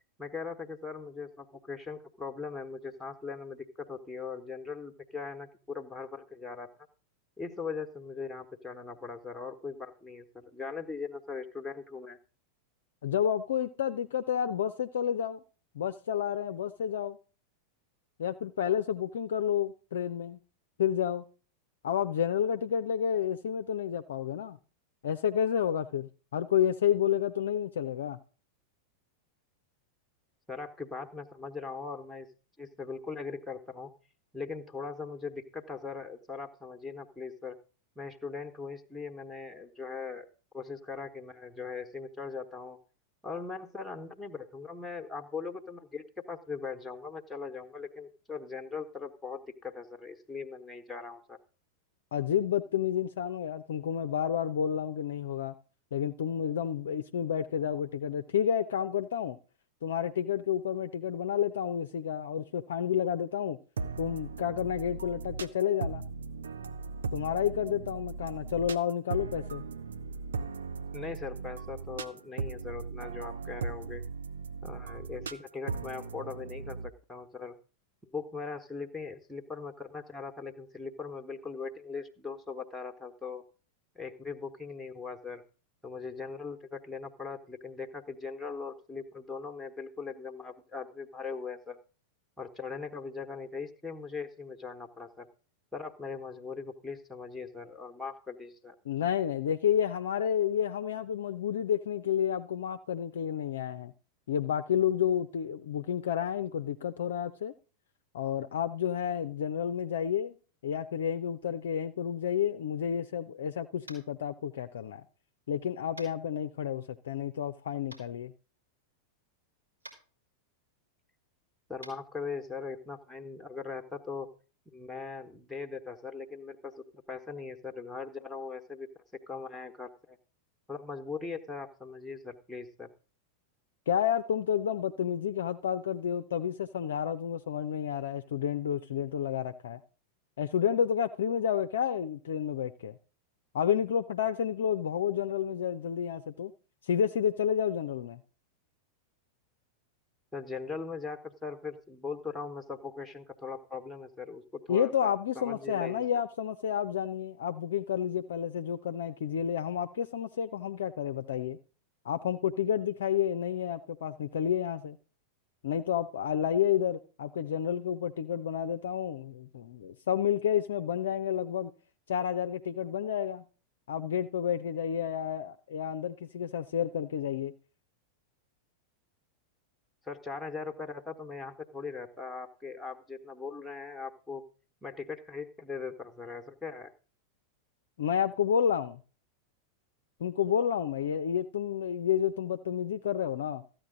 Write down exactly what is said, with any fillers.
मैं कह रहा था कि सर मुझे सफोकेशन का प्रॉब्लम है, मुझे सांस लेने में दिक्कत होती है, और जनरल में क्या है ना कि पूरा भर भर के जा रहा था। इस वजह से मुझे यहाँ पे चढ़ना पड़ा सर, और कोई बात नहीं है सर, जाने दीजिए ना सर, स्टूडेंट हूँ मैं। जब आपको इतना दिक्कत है यार, बस से चले जाओ। बस चला रहे हैं, बस से जाओ, या फिर पहले से बुकिंग कर लो ट्रेन में, फिर जाओ। अब आप जनरल का टिकट लेके एसी में तो नहीं जा पाओगे ना। ऐसे कैसे होगा फिर? हर कोई ऐसे ही बोलेगा तो नहीं चलेगा। सर आपकी बात मैं समझ रहा हूँ, और मैं इस चीज़ से बिल्कुल एग्री करता हूँ, लेकिन थोड़ा सा मुझे दिक्कत था सर। सर आप समझिए ना प्लीज़ सर, मैं स्टूडेंट हूँ, इसलिए मैंने जो है कोशिश करा कि मैं जो है एसी में चढ़ जाता हूँ। और मैं सर अंदर नहीं बैठूंगा, मैं आप बोलोगे तो मैं गेट के पास भी बैठ जाऊंगा, मैं चला जाऊंगा, लेकिन सर जनरल तरफ बहुत दिक्कत है सर, इसलिए मैं नहीं जा रहा हूँ सर। अजीब बदतमीज इंसान हो यार, तुमको मैं बार बार बोल रहा हूँ कि नहीं होगा, लेकिन तुम एकदम इसमें बैठ के जाओगे टिकट है। ठीक है, एक काम करता हूँ, तुम्हारे टिकट के ऊपर मैं टिकट बना लेता हूँ इसी का, और उस पर फाइन भी लगा देता हूँ। तुम क्या करना, गेट पे लटक के चले जाना, तुम्हारा ही कर देता हूँ मैं कहना। चलो लाओ, निकालो पैसे। नहीं सर, पैसा तो नहीं है सर उतना जो आप कह रहे होगे। एसी का टिकट मैं अफोर्ड अभी नहीं कर सकता हूँ सर। बुक मेरा स्लीपिंग स्लीपर में करना चाह रहा था, लेकिन स्लीपर में बिल्कुल वेटिंग लिस्ट दो सौ बता रहा था, तो एक भी बुकिंग नहीं हुआ सर। तो मुझे जनरल टिकट लेना पड़ा, लेकिन देखा कि जनरल और स्लीपर दोनों में बिल्कुल एकदम आदमी भरे हुए हैं सर, और चढ़ने का भी जगह नहीं था, इसलिए मुझे एसी में चढ़ना पड़ा सर। सर आप मेरी मजबूरी को प्लीज समझिए सर, और माफ कर दीजिए सर। नहीं नहीं, देखिए ये हमारे ये हम यहाँ पे मजबूरी देखने के लिए, आपको माफ करने के लिए नहीं आए हैं। ये बाकी लोग जो बुकिंग कराए हैं, इनको दिक्कत हो रहा है आपसे। और आप जो है जनरल में जाइए, या फिर यहीं पे उतर के यहीं पे रुक जाइए। मुझे ये सब ऐसा कुछ नहीं पता आपको क्या करना है, लेकिन आप यहाँ पे नहीं खड़े हो सकते हैं, नहीं तो आप फाइन निकालिए। सर माफ कर दीजिए सर, इतना फाइन अगर रहता तो मैं दे देता सर, लेकिन मेरे पास उतना पैसा नहीं है सर। घर जा रहा हूँ, ऐसे भी पैसे कम आए हैं घर से, थोड़ा मजबूरी है सर, आप समझिए सर प्लीज सर। क्या यार, तुम तो एकदम बदतमीजी के हद पार कर दिए हो। तभी से समझा रहा हूँ, तुमको समझ में नहीं आ रहा है। स्टूडेंट हो स्टूडेंट हो लगा रखा है। स्टूडेंट हो तो क्या फ्री में जाओगे क्या ट्रेन में बैठ के? अभी निकलो, फटाक से निकलो, भागो जनरल में जल्दी यहाँ से। तो सीधे सीधे चले जाओ जनरल में। सर जनरल में जाकर सर, फिर बोल तो रहा हूँ मैं, सफोकेशन का थोड़ा प्रॉब्लम है सर, उसको ये थोड़ा तो सा आपकी समस्या समझिए है ना, नहीं ये सर। आप समस्या आप जानिए। आप बुकिंग कर लीजिए पहले से, जो करना है कीजिए। ले हम आपके समस्या को हम क्या करें बताइए? आप हमको टिकट दिखाइए, नहीं है आपके पास, निकलिए यहाँ से। नहीं तो आप आ- लाइए इधर, आपके जनरल के ऊपर टिकट बना देता हूँ। सब मिलके इसमें बन जाएंगे, लगभग चार हजार के टिकट बन जाएगा। आप गेट पे बैठ के जाइए, या, या अंदर किसी के साथ शेयर करके जाइए। सर चार हजार रुपये रहता तो मैं यहाँ पे थोड़ी रहता, आपके आप जितना बोल रहे हैं आपको मैं टिकट खरीद के दे देता सर, ऐसा क्या है? मैं आपको बोल रहा हूँ, तुमको बोल रहा हूँ मैं, ये ये तुम ये जो तुम बदतमीजी कर रहे हो ना,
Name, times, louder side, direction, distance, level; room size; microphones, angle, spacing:
voice 1, 0.2-6.7 7.4-12.2 30.5-32.3 32.6-33.9 34.3-37.5 38.0-40.3 40.5-42.8 43.2-51.4 70.9-74.0 74.6-77.5 78.0-83.4 83.9-85.4 85.8-91.8 92.4-95.3 95.7-98.7 121.7-124.3 124.7-130.2 130.7-132.9 150.3-156.0 180.0-184.4 184.8-186.9, left 5 dB, ahead, 1.1 m, -40 dB
voice 2, 13.0-15.4 15.7-17.2 18.2-20.4 20.8-21.2 21.8-24.6 25.0-28.2 52.1-55.6 55.9-59.4 59.8-63.6 64.0-66.0 67.1-69.6 98.9-103.9 104.3-107.5 108.1-110.3 110.6-115.0 115.5-118.3 133.9-139.8 140.4-142.9 143.5-146.5 146.8-148.2 154.7-161.6 162.0-165.0 165.6-171.7 172.1-173.4 173.9-177.5 188.0-189.0 190.2-193.6, left 9 dB, 60° left, 0.4 m, -30 dB
sound 1, 63.8-76.9, right 4 dB, 70° right, 0.6 m, -38 dB
Tap, 113.8-114.1 116.0-116.1 117.9-118.0 119.8-120.0 121.8-121.9, right 1 dB, 85° right, 3.6 m, -47 dB
14.0 x 9.0 x 3.9 m
figure-of-eight pair, 90°, 0 cm